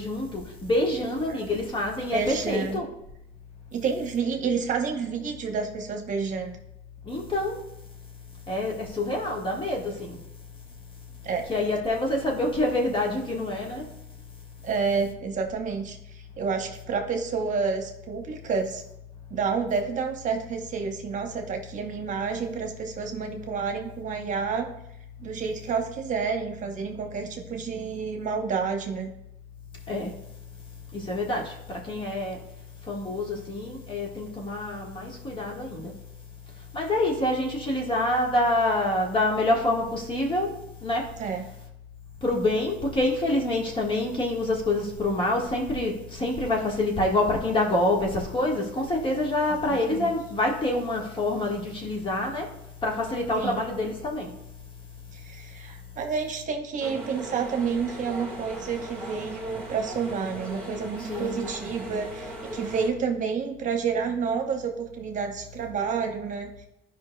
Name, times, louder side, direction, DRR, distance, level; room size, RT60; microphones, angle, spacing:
voice 1, 0.0-2.9 7.1-7.6 8.5-10.2 11.5-13.8 29.9-30.1 30.9-32.4 32.9-35.9 36.7-40.5 40.8-41.0 42.2-52.5 52.8-54.3 61.1-61.5, left 1 dB, 30° left, 0 dB, 1.5 m, -26 dB
voice 2, 2.1-2.8 3.7-6.6 11.2-11.4 14.6-16.0 16.4-18.8 19.3-24.7 25.2-29.1 41.2-41.4 49.7-50.1 53.3-53.6 55.1-66.5, right 5 dB, 50° right, 4 dB, 0.9 m, -29 dB
sound 1, 56.8-62.9, right 1 dB, 5° left, 1.7 m, -38 dB
11.5 x 5.2 x 2.2 m, 0.84 s
cardioid pair, 110°, 17 cm